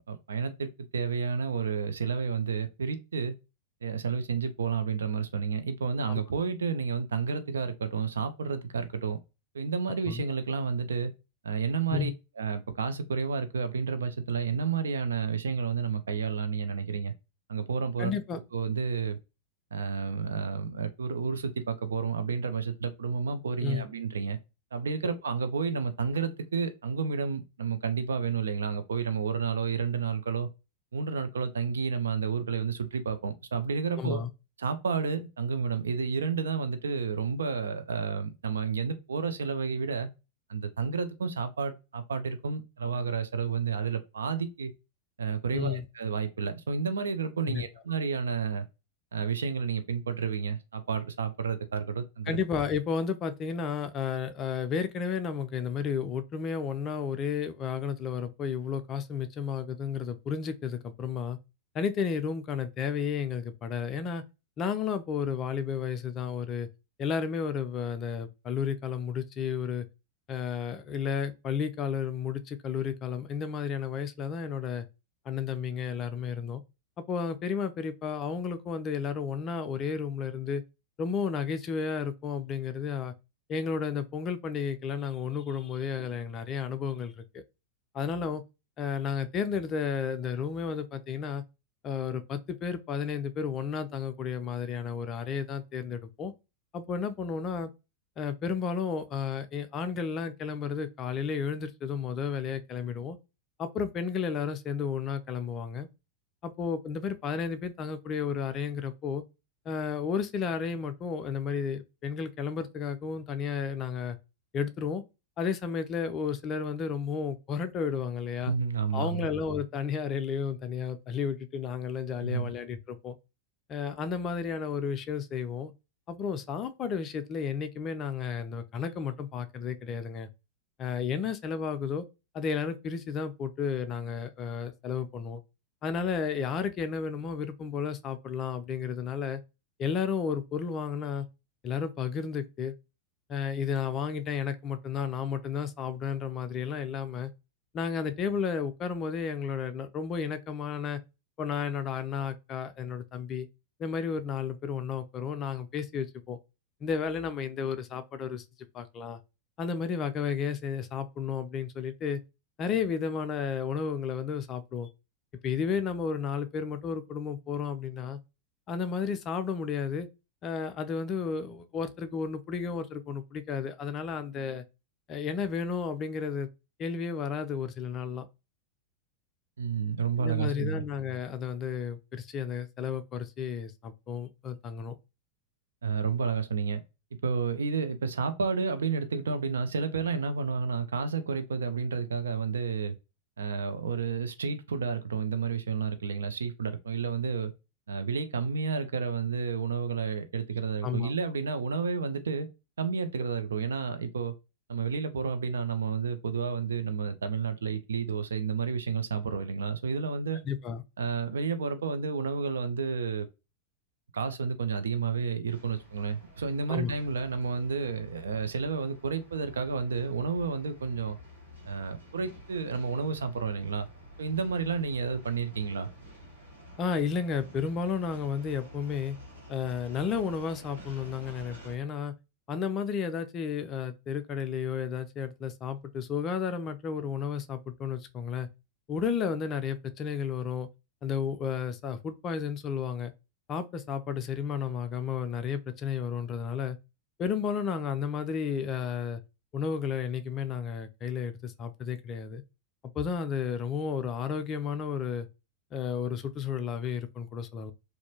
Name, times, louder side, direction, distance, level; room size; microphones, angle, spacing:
voice 1, 0.1-3.3 3.8-9.2 9.5-11.1 11.4-12.1 12.4-17.1 17.5-18.1 18.5-19.2 19.7-24.4 24.7-30.5 30.9-34.2 34.6-40.1 40.5-44.7 45.2-48.7 49.1-52.4 118.5-119.3 122.2-122.5 179.6-180.8 185.8-186.8 187.2-193.0 193.4-197.5 197.9-202.5 202.8-204.3 204.7-210.4 211.0-213.3 214.1-221.2 221.7-223.9 224.2-225.9, right 5 dB, 70° right, 0.4 m, -31 dB
voice 2, 18.0-18.4 23.6-23.9 34.0-34.3 45.5-45.8 47.5-47.6 52.3-61.4 61.7-64.2 64.6-66.7 67.0-69.9 70.3-74.9 75.3-76.6 77.0-80.6 81.0-83.1 83.5-87.4 87.9-88.4 88.8-91.4 91.8-96.3 96.7-97.7 98.2-103.2 103.6-105.9 106.4-109.2 109.7-114.2 114.5-115.0 115.4-118.5 118.9-123.1 123.7-125.7 126.1-130.3 130.8-132.0 132.3-135.4 135.8-139.4 139.8-141.3 141.6-142.7 143.3-147.3 147.7-151.0 151.4-153.5 153.8-156.4 156.8-158.4 158.7-159.2 159.6-162.2 162.6-164.9 165.4-168.2 168.7-170.1 170.4-174.6 175.1-176.5 176.8-178.3 180.2-185.0 200.8-201.1 210.5-210.8 216.7-216.9 226.8-229.2 229.5-232.1 232.5-238.5 238.9-240.7 241.0-243.1 243.5-246.8 247.2-249.2 249.5-252.4 253.0-255.3 255.7-257.7, left 6 dB, 30° left, 0.4 m, -32 dB
sound 1, 215.5-231.8, equal, 90° right, 1.0 m, -50 dB
2.6 x 2.2 x 2.8 m
figure-of-eight pair, 90°, 0 cm